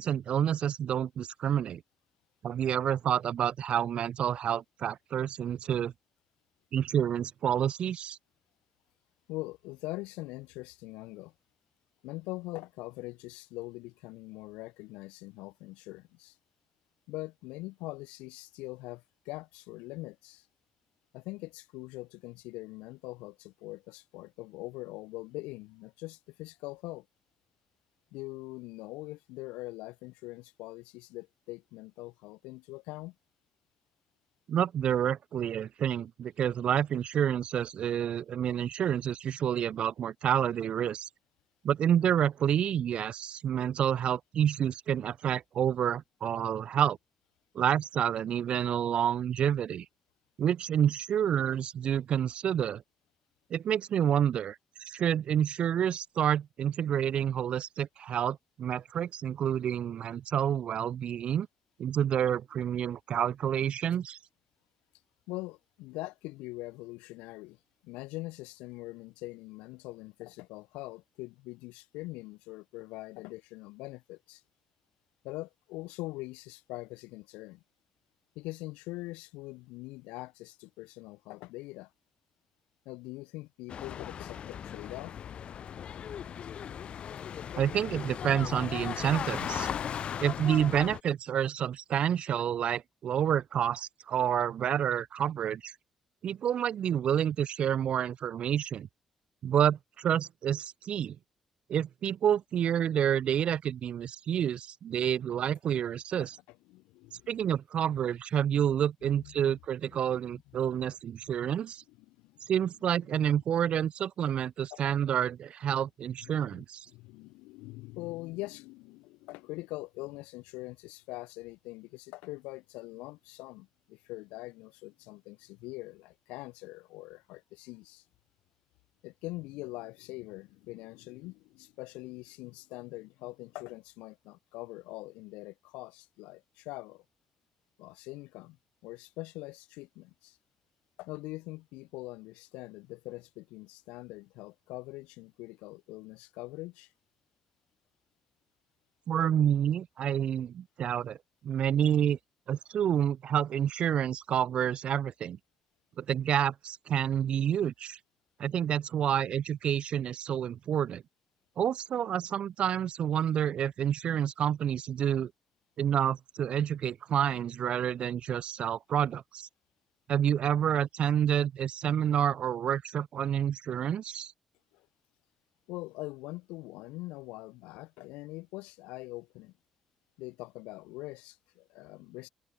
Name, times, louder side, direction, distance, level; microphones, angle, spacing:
voice 1, 0.0-1.8 2.4-5.9 6.7-8.2 34.5-41.1 41.6-47.0 47.5-49.9 50.4-52.8 53.5-54.6 54.8-61.5 61.8-64.2 87.6-89.7 90.2-95.7 96.2-98.9 99.4-101.2 101.7-106.4 107.3-111.8 112.5-116.9 149.1-151.2 151.4-152.2 152.5-155.4 156.0-158.0 158.4-161.0 161.6-165.3 165.8-169.5 170.1-174.3, right 9 dB, 55° right, 0.8 m, -29 dB
voice 2, 9.3-11.3 12.0-16.3 17.1-20.5 21.1-27.0 28.1-33.1 65.3-67.6 67.8-74.4 75.2-77.6 78.3-81.9 82.8-85.1 106.5-107.3 109.0-109.5 112.0-112.4 113.3-113.4 114.7-114.9 116.2-116.6 116.9-128.0 129.0-137.0 137.8-138.6 138.8-140.4 141.0-146.9 174.7-174.9 175.7-179.5 180.2-182.3, left 21 dB, 70° left, 1.2 m, -43 dB
sound 1, 83.7-91.0, left 8 dB, 50° left, 0.6 m, -37 dB
figure-of-eight pair, 40°, 2 cm